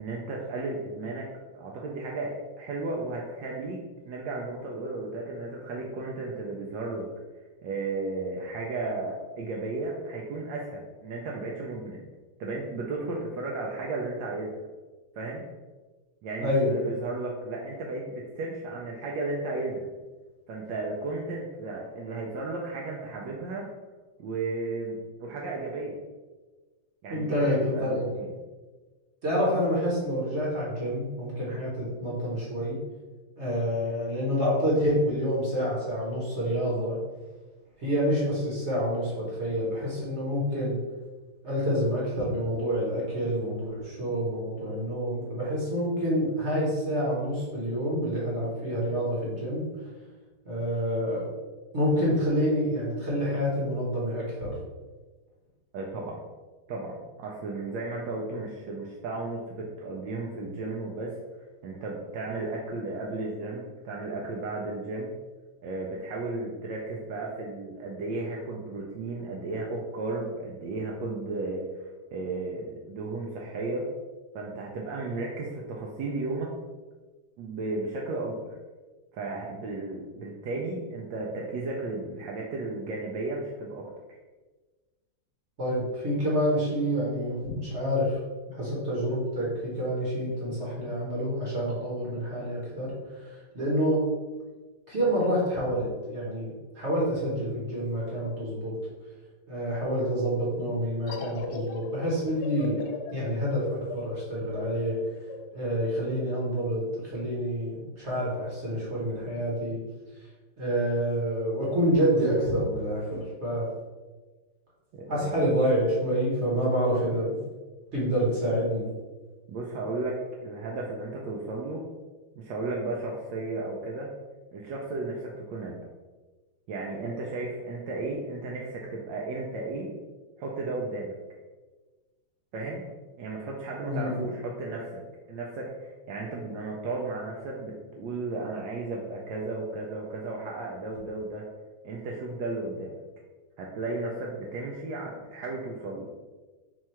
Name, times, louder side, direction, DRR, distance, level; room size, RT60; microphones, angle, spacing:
voice 1, 0.0-7.1 7.6-12.0 12.4-14.6 15.2-15.4 16.2-19.9 20.5-23.7 24.2-26.0 27.0-28.3 55.7-56.2 56.7-61.2 61.6-65.1 65.6-73.9 74.3-76.5 77.4-78.6 79.1-83.9 114.9-115.5 119.5-121.8 122.4-124.1 124.5-125.8 126.7-129.9 130.4-131.2 132.5-132.8 133.2-135.0 135.3-141.4 141.8-143.0 143.6-146.1, right 3 dB, 75° right, -2 dB, 1.1 m, -34 dB
voice 2, 16.4-16.8 27.1-28.1 29.2-32.8 33.4-37.0 37.8-40.7 41.4-49.7 50.5-51.3 51.7-54.5 85.6-88.2 88.6-92.9 93.2-94.0 94.9-98.7 99.5-102.8 103.1-105.0 105.5-109.8 110.6-113.7 115.1-117.4 117.9-118.8 133.9-134.2, equal, 45° right, -6 dB, 1.0 m, -28 dB
sound 1, 101.1-106.4, left 4 dB, 75° left, 1.4 m, -39 dB
4.4 x 2.3 x 4.3 m, 1.3 s
omnidirectional pair, 2.4 m